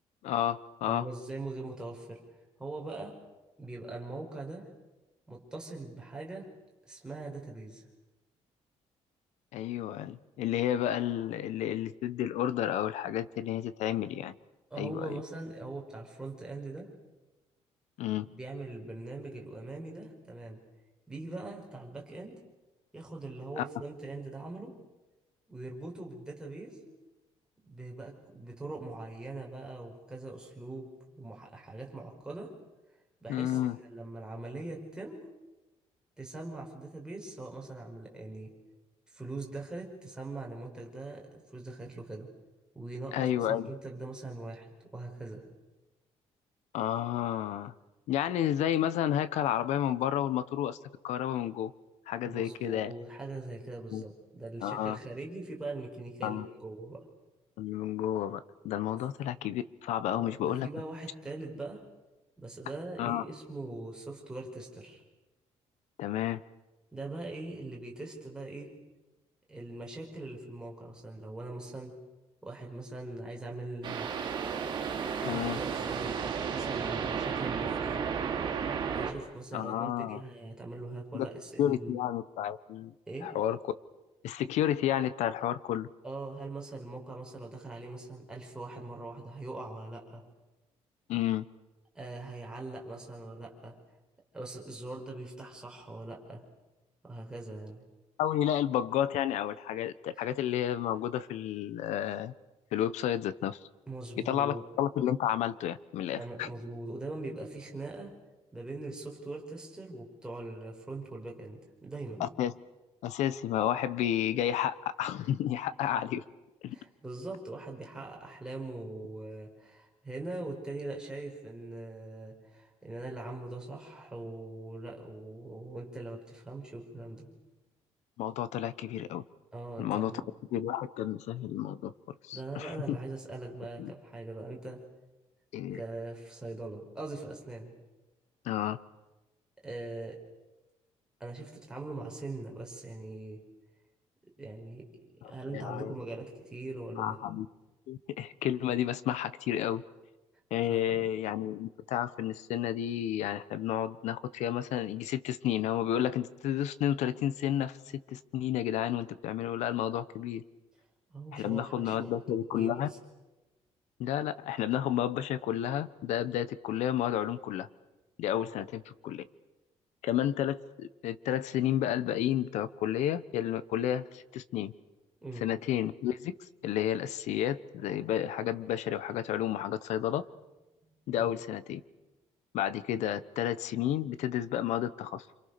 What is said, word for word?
اه اه. هو ازاي غير متوفر؟ هو بقى بيبقى الموقع ده متصل بحاجة اسمها داتابيز. ايوه، اللي هي بقى ال- اللي, اللي تدي الاوردر او الحاجات اللي هي تتعمل يعني. ايوه هو ايوه. مثلا هو بتاع الفرونت اند ده امم. بيعمل البرنامج الأمامي ده تمام. بيجي بقى بتاع الباك اند ياخد اللي هو اه. الفرونت اند ده عمله ويربطه بالداتابيز بقى بطرق معينة بقى وكذا أسلوب وحاجات معقدة، بحيث امم. إن لما العملية تتم تسمع في الداتابيز، سواء مثلا عمل يعني فلوس دخلت تسمع إن المنتج ده الفلوس دخلت له كده، وينقص ايوه مثلا ايوه. المنتج ده مثلا واحد وهكذا. اه، يعني زي مثلا هيكل العربيه من بره والموتور واسلاك الكهرباء من جوه، حاجه زي كده يعني. مظبوط، حاجة زي كده بالظبط. ده الشكل اه. الخارجي، في بقى الميكانيكا اللي اه، من جوه بقى. اللي من جوه بقى ده الموضوع طلع كبير صعب قوي، مش اه ده بقول في لك. بقى واحد تالت بقى، بس ده اه. ايه اسمه سوفت وير تيستر. تمام. ده بقى ايه اللي بيتست بقى ايه المشاكل اللي في الموقع. مثلا لو انا مثلا واحد مثلا عايز اعمل منتج مثلا مثلا مشاكل المفرش ده، هيشوف مثلا المنتج اه، ايه هيتعمل له هاك ده ولا اس السكيورتي ام يعني بتاع ايه. الحوار كله. السكيورتي يعني بتاع الحوار كله. اه هل مثلا الموقع مثلا لو دخل عليه مثلا ألف واحد مرة واحدة هيقع ولا لأ؟ امم. آه هيعلق مثلا ولا لأ؟ بس الزرار ده بيفتح صح ولا لأ؟ وهكذا يعني. او يلاقي البجات يعني، او الحاجات الحاجات اللي هي موجوده في ال آه، في الويب سايت ذات نفسه، يطلع لك مظبوط. الغلط اللي انت عملته يعني من الاخر. أنا مظبوط، ودايما بيبقى في خناقة ما بين السوفت وير تيستر وبتوع الفرونت والباك اند دايما. اساسي. اساسي، ما واحد بي- جاي يحقق يحقق عليه. بالظبط، واحد بيحقق أحلامه هنا، والتاني لأ، شايف إن إن أنا اللي عامله ده صح ولا و... وأنت اللي ما بتفهمش والكلام ده. الموضوع طلع كبير قوي. اه الموضوع طلع طب كبير، الواحد كان مسهل الموضوع ده خالص. أنا بقى أنا اللي عايز أسألك بقى كام حاجة بقى. أنت ك- في صيدلة، قصدي في أسنان، اه. آه أنا شفت بتتعاملوا مع سنة بس يعني، يعني هل أنت عندكم يعني مجالات كتير مع ولا؟ حبيبي، الكلمة دي بسمعها كتير قوي. فاهم. إيه يعني، انت تعرف ان السنة دي يعني احنا بنقعد ناخد فيها مثلا يجي ست سنين. هو بيقول لك انت بتدرس اثنين وثلاثين سنة في ست سنين يا جدعان وانت بتعملوا، لا الموضوع كبير. اه احنا فهو بناخد مواد حشو بشري تقويم كلها. بس. لا لا، احنا بناخد مواد بشري كلها، ده بداية الكلية، مواد علوم كلها، دي أول سنتين في الكلية. كمان ثلاث الثلاث سنين بقى الباقيين بتوع الكلية، هي الكلية ست سنين. امم. سنتين بيزكس اللي هي الأساسيات زي ب- حاجات بشري وحاجات علوم وحاجات صيدلة، ده أول سنتين. بعد كده ثلاث سنين بتدرس بقى مواد التخصص.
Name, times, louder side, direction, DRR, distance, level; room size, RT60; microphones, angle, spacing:
voice 1, 0.2-1.1 9.5-14.3 14.8-15.2 18.0-18.3 23.6-23.7 33.3-33.8 43.1-43.7 46.7-47.7 48.1-50.8 51.0-51.7 52.1-52.9 53.9-54.0 54.6-55.0 56.2-56.5 57.6-58.4 58.6-60.7 63.0-63.2 66.0-66.4 75.2-75.6 79.5-80.2 81.1-81.3 81.6-82.9 83.2-83.7 84.2-85.9 91.1-91.4 98.2-102.3 102.7-103.6 104.2-106.5 112.2-112.5 113.0-116.2 116.6-116.7 128.2-129.2 129.8-130.1 130.5-131.9 132.2-133.0 133.8-133.9 135.5-135.8 138.4-138.8 145.5-145.9 146.9-147.5 147.9-149.8 150.5-157.8 158.1-160.4 161.3-162.9 164.0-167.7 168.2-169.2 170.0-174.7 175.4-176.3 176.6-180.2 181.1-181.8 182.5-185.3, left 11 dB, 80° left, 15 dB, 1.2 m, -31 dB
voice 2, 0.9-2.2 2.6-3.2 3.6-4.7 5.3-6.5 6.9-7.8 14.7-16.9 18.3-20.6 21.1-22.4 22.9-24.8 25.5-26.8 27.6-32.5 33.2-35.3 36.2-38.6 39.1-42.3 42.7-45.5 52.2-57.0 58.9-59.0 60.1-61.8 62.4-65.0 66.9-68.7 69.5-71.9 72.4-74.1 75.2-78.0 78.9-82.0 83.1-83.3 86.0-90.2 91.9-93.8 94.3-96.4 97.0-97.8 100.2-100.3 103.9-104.6 106.2-108.1 108.5-112.3 116.7-127.3 129.5-130.3 132.3-134.8 135.7-137.7 139.6-140.2 141.2-143.4 144.4-144.8 145.1-147.2 150.7-151.1 161.1-162.9 168.4-168.5 175.2-175.5 180.8-181.3, right 2 dB, 5° right, -1 dB, 5.7 m, -42 dB
sound 1, 73.8-79.1, right 6 dB, 40° right, 4.1 m, -33 dB
29.0 x 26.5 x 6.9 m, 1.1 s
cardioid pair, 175°, 12 cm